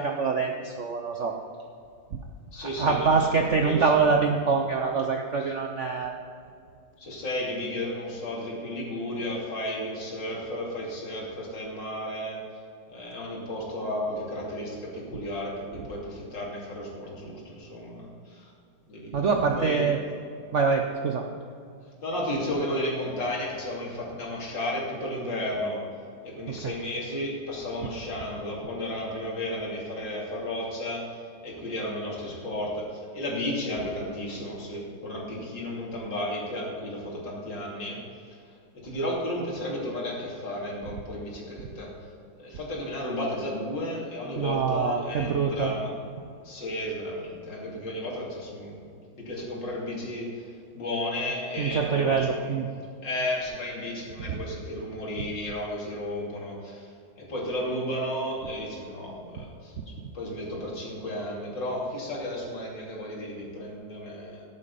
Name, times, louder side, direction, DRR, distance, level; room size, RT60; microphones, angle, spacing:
voice 1, 0.0-1.3 2.6-6.1 19.1-20.0 20.5-21.2 26.6-26.7 44.4-45.7 51.6-52.7 54.3-54.4, right 5 dB, 60° right, 3 dB, 0.8 m, -25 dB
voice 2, 2.5-4.2 5.4-5.5 7.0-12.4 12.9-18.5 18.9-19.8 22.0-25.8 26.2-31.0 31.4-38.0 38.7-41.9 42.3-46.0 46.4-48.9 49.2-52.7 53.0-56.9 57.2-64.4, left 1 dB, 70° left, -4 dB, 3.5 m, -33 dB
14.5 x 10.5 x 4.2 m, 2.4 s
omnidirectional pair, 2.1 m